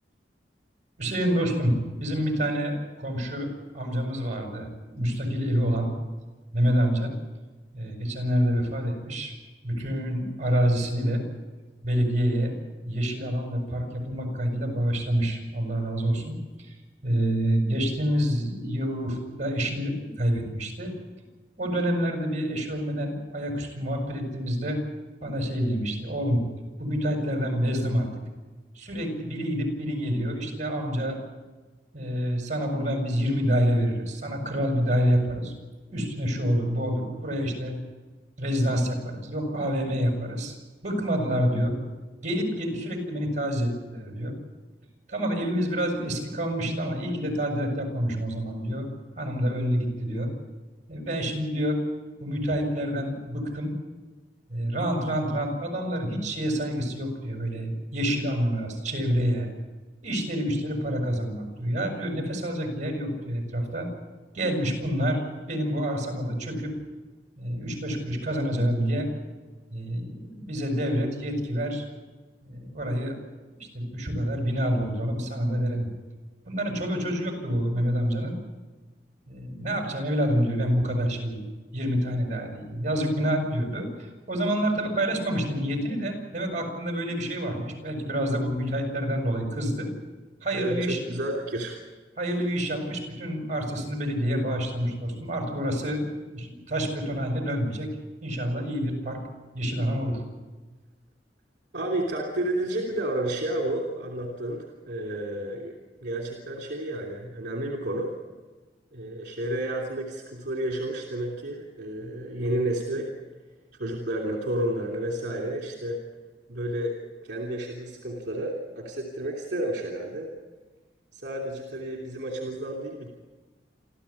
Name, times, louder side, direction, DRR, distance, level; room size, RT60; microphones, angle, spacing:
voice 1, 1.0-5.9 6.5-7.1 7.7-9.3 9.6-11.2 11.8-12.5 12.8-16.8 17.0-20.9 21.6-24.8 25.2-26.4 26.8-28.2 28.7-31.2 31.9-35.5 35.9-37.8 38.4-40.6 40.8-41.8 42.2-44.3 45.1-48.9 49.2-50.3 50.9-51.8 52.2-53.7 54.5-59.5 60.0-63.9 64.3-66.7 67.4-69.1 69.7-71.9 72.4-73.2 73.5-75.9 76.5-78.4 79.3-81.4 81.7-89.9 90.4-91.0 92.2-96.0 96.3-97.9 98.2-99.2 99.5-100.2, equal, 45° right, 4 dB, 6.9 m, -27 dB
voice 2, 90.5-91.8 101.7-105.7 106.0-108.1 108.9-113.1 113.8-116.0 116.5-116.9 117.2-120.3 121.1-123.1, right 1 dB, 70° right, 0 dB, 3.1 m, -31 dB
27.5 x 14.0 x 8.7 m, 1.3 s
head